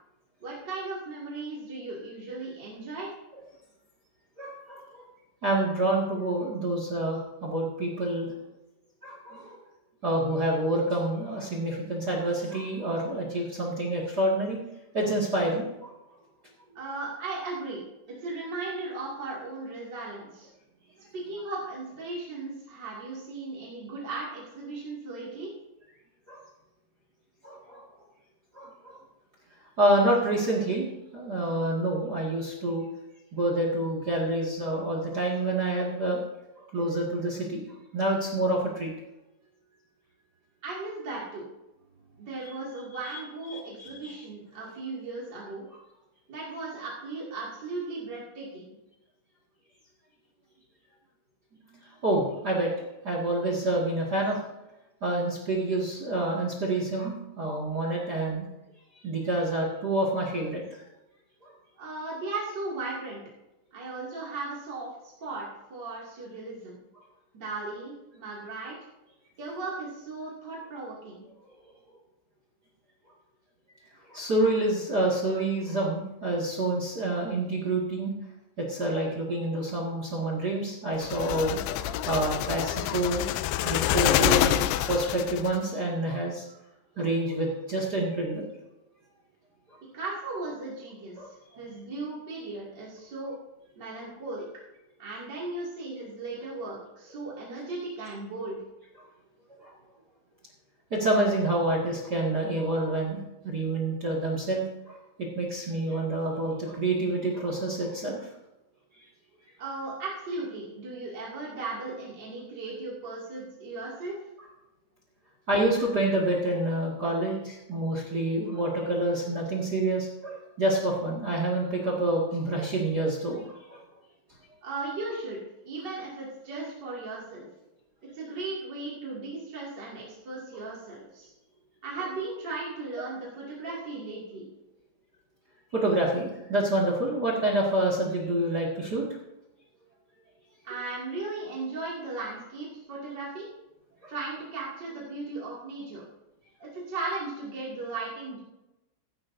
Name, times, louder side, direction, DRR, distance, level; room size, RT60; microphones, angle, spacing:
voice 1, 0.4-3.1 16.7-17.8 18.2-20.5 21.1-25.5 40.6-41.4 42.2-45.6 46.3-48.8 61.8-63.2 63.7-66.8 67.3-68.7 69.4-71.2 89.9-91.3 91.6-93.4 93.8-94.4 95.0-98.6 109.6-114.1 124.6-127.5 128.1-131.3 131.8-134.5 140.6-143.5 144.1-146.0 146.6-148.4, right 3 dB, 35° right, -6 dB, 2.0 m, -37 dB
voice 2, 4.4-5.0 5.4-8.3 9.0-9.6 10.0-14.6 14.9-15.9 26.3-26.4 27.4-27.8 28.5-29.0 29.8-30.9 31.1-32.8 33.3-36.2 36.7-37.6 37.9-38.9 42.4-42.5 43.1-43.2 43.5-44.2 51.8-54.4 55.0-58.4 59.0-60.8 61.4-61.5 73.7-78.1 78.6-83.3 83.6-86.5 86.9-88.5 91.2-91.3 99.6-99.7 100.9-108.3 115.5-123.8 135.7-139.0 144.0-144.1, right 1 dB, 75° right, -2 dB, 0.9 m, -28 dB
sound 1, 81.0-85.6, left 13 dB, 85° left, 2.6 m, -27 dB
16.0 x 15.0 x 2.7 m, 0.95 s
omnidirectional pair, 5.7 m